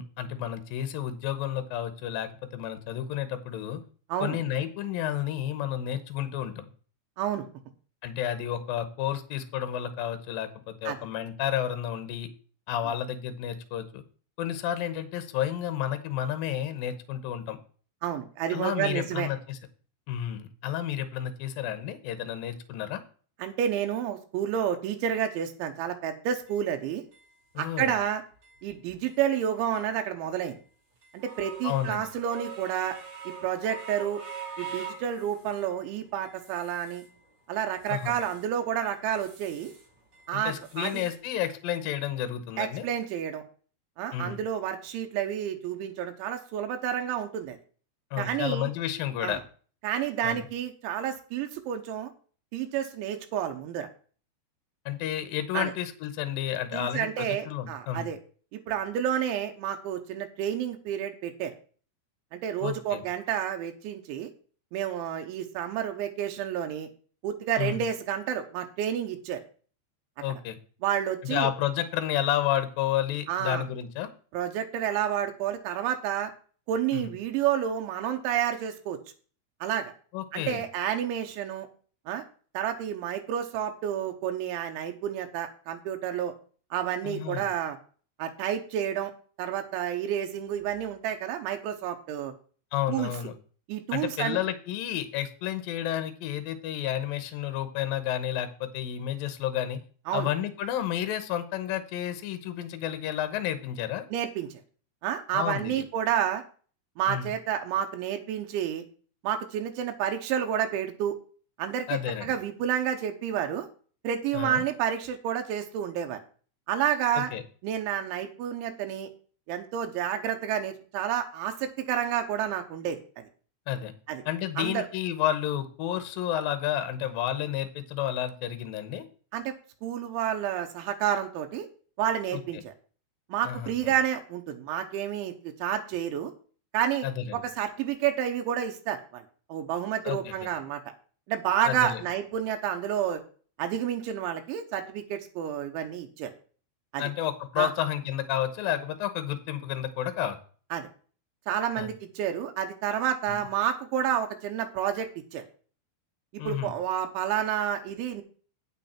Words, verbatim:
అంటే మనం చేసే ఉద్యోగంలో కావచ్చు, లేకపోతే మనం చదువుకునేటప్పుడు అవును. కొన్ని నైపుణ్యాలని మనం నేర్చుకుంటూ ఉంటాం. అవును. అంటే అది ఒక కోర్స్ తీసుకోవడం వల్ల కావచ్చు, లేకపోతే ఒక అదే. మెంటార్ ఎవరన్నా ఉండి, ఆ అవును. వాళ్ళ దగ్గర నేర్చుకోవచ్చు. కొన్నిసార్లు ఏంటంటే స్వయంగా మనకి మనమే నేర్చుకుంటూ ఉంటాం. అవును. అది అలా కూడా నిజమే. మీరెప్పుడన్నా చేసారా? హ్మ్. అలా మీరెప్పుడన్నా చేసారా అండి? ఏదైనా నేర్చుకున్నారా? అంటే నేను స్కూల్లో టీచర్‌గా చేస్తున్నాను. చాలా పెద్ద స్కూలది. అక్కడ ఓహ్! ఈ డిజిటల్ యుగం అన్నది అక్కడ మొదలైంది. అంటే ప్రతి అవునండి. క్లాసులోని కూడా ఈ ప్రొజెక్టరు, ఈ డిజిటల్ రూపంలో ఈ పాఠశాల అని అలా ఆహా! రకరకాల అందులో కూడా రకాలొచ్చాయి. ఆ అంటే క్ అది స్క్రీనేసి ఎక్స్‌ప్లెయిన్ చేయడం జరుగుతుందండి? ఎక్స్‌ప్లెయిన్ చేయడం. ఆ! హ్మ్. అందులో వర్క్‌షీట్‌లవి చూపించడం చాలా సులభతరంగా ఉంటుందది. అవును. కానీ చాలా మంచి విషయం ఆ! కూడా. కానీ అవును. దానికి చాలా స్కిల్స్ కొంచెం టీచర్స్ నేర్చుకోవాలి ముందర. అంటే అని. ఎటువంటి స్కిల్స్ అండి? అంటే స్కిల్స్ ఆల్రెడీ అంటే ప్రొజెక్టర్‌లో ఆ! హ్మ్. అదే. ఇప్పుడు అందులోనే మాకు చిన్న ట్రైనింగ్ పీరియడ్ పెట్టారు. అంటే ఓకే. రోజుకొక గంట వెచ్చించి, మేము ఈ సమ్మర్ వెకేషన్‌లోని పూర్తిగా హ్మ్. రెండేసి గంటలు మాకు ట్రైనింగ్ ఇచ్చారు అక్కడ. ఓకే. అంటే వాళ్ళొచ్చి ఆ ప్రొజెక్టర్‌ని ఎలా వాడుకోవాలి ఆ! దాని గురించా? ప్రొజెక్టర్ ఎలా వాడుకోవాలి, తర్వాత కొన్ని హ్మ్. వీడియోలు మనం తయారు చేసుకోవచ్చు. అలాగా. ఓకే. అంటే యానిమేషను, ఆ! తర్వాత ఈ మైక్రోసాఫ్ట్ కొన్ని ఆ నైపుణ్యత కంప్యూటర్‌లో అవన్నీ ఆహా! కూడా ఆ టైప్ చేయడం, తర్వాత ఇరేజింగ్ ఇవన్నీ ఉంటాయి కదా! Microsoft tools. అవునవును. ఈ అంటే టూల్స్ అన్నీ పిల్లలకి ఎక్స్‌ప్లెయిన్ చేయడానికి ఏదైతే ఈ యానిమేషన్ రూపేణా గాని, లేకపోతే ఈ ఇమేజెస్‌లో గాని, అవును. అవన్నీ కూడా మీరే సొంతంగా చేసి చూపించగలిగేలాగా నేర్పించారా? నేర్పించారు. ఆ! అవన్నీ బావుందిది. కూడా మా హ్మ్. చేత మాకు నేర్పించి, మాకు చిన్న చిన్న పరీక్షలు గూడా పెడుతూ, అందరికీ చక్కగా అదేనండి. విపులంగా చెప్పేవారు. ప్రతి ఆ! వాళ్ళని పరీక్ష కూడా చేస్తూ ఉండేవారు. అలాగా ఓకే. నేను నా నైపుణ్యతని ఎంతో జాగ్రత్తగా నేర్చు చాలా ఆసక్తికరంగా కూడా నాకుండేది అది. అదే. అది. అంటే అందరూ దీనికి వాళ్ళు కోర్సు అలాగా అంటే వాళ్ళే నేర్పించడం అలా జరిగిందండి? అంటే స్కూలు వాళ్ళ సహకారంతోటి వాళ్ళు ఓకే. నేర్పించారు. మాకు ఆహాహా! ఫ్రీగానే ఉంటుంది. మాకేమీ చార్జ్ చేయరు. కానీ ఒక అదేలెండి. సర్టిఫికేట్ అవి కూడా ఇస్తారు వాళ్ళు. ఓ బహుమతి ఓకే. ఓకే. రూపంగా అనమాట. అంటే బాగా అదేలెండి. నైపుణ్యత అందులో అధిగమించిన వాళ్ళకి సర్టిఫికేట్స్ కు ఇవన్నీ ఇచ్చారు. అది. అంటే ఒక ఆ! ప్రోత్సాహం కింద కావచ్చు, లేకపోతే ఒక గుర్తింపు కింద కూడా కావచ్చు. అది. చాలా అదే. మందికిచ్చారు. అది తర్వాత హ్మ్. మాకు కూడా ఒక చిన్న ప్రాజెక్ట్ ఇచ్చారు. ఇప్పుడు హుహు. కొ వ పలానా ఇది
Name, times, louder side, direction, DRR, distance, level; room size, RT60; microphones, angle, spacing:
voice 1, 0.0-3.8 4.2-6.7 8.0-12.3 12.7-14.0 14.4-17.6 18.5-19.6 20.1-23.0 27.5-27.9 31.6-32.1 37.9-38.1 40.3-42.9 44.1-44.4 48.1-49.4 50.2-50.4 54.9-58.1 62.6-63.0 67.6-67.8 70.2-70.6 71.2-74.1 76.9-77.1 80.1-80.6 87.0-87.5 92.7-93.3 93.9-99.8 100.1-104.0 105.3-105.7 107.1-107.3 111.9-112.3 114.3-114.6 117.2-117.4 123.7-123.9 124.3-129.0 132.3-132.6 133.4-133.9 137.0-137.4 140.1-140.5 141.7-142.0 147.0-150.4 151.8-151.9 153.3-153.4 156.4-156.7, left 11 dB, 75° left, 10 dB, 2.2 m, -31 dB
voice 2, 18.0-19.3 23.4-27.0 27.6-28.2 28.6-30.6 31.1-33.0 33.4-34.2 34.6-37.0 37.5-39.7 40.3-41.0 42.6-43.4 44.0-47.6 48.2-48.7 49.2-49.4 49.8-52.1 52.5-53.9 55.5-55.7 56.7-58.2 58.5-61.5 62.3-64.3 64.7-66.9 67.2-69.4 70.8-71.5 73.3-73.6 74.3-76.3 76.7-79.0 79.6-79.9 80.3-81.7 82.1-82.2 82.5-86.3 86.7-87.8 88.2-89.1 89.4-92.3 92.9-93.1 93.7-94.4 100.1-100.3 104.1-104.6 105.0-106.4 107.0-108.8 109.2-111.2 111.6-113.7 114.0-116.2 116.7-117.3 117.6-119.1 119.5-123.3 124.1-124.2 124.6-124.9 129.3-129.5 129.8-131.7 132.0-132.7 133.3-136.3 136.7-137.1 137.3-139.2 139.5-140.8 141.3-143.2 143.6-146.3 146.9-147.1 147.6-147.7 150.7-150.9 151.5-155.4 156.3-158.2, right 10 dB, 85° right, 5 dB, 3.4 m, -30 dB
sound 1, 26.5-26.6 27.1-27.2 27.8-27.9 28.4-28.6 29.1-29.2 29.7-29.9 30.4-30.5 31.0-35.8 36.2-37.1 37.5-38.5 38.8-39.9 40.1-41.2, right 6 dB, 60° right, 1.1 m, -44 dB
9.3 x 8.9 x 4.4 m, 0.41 s
omnidirectional pair, 5.3 m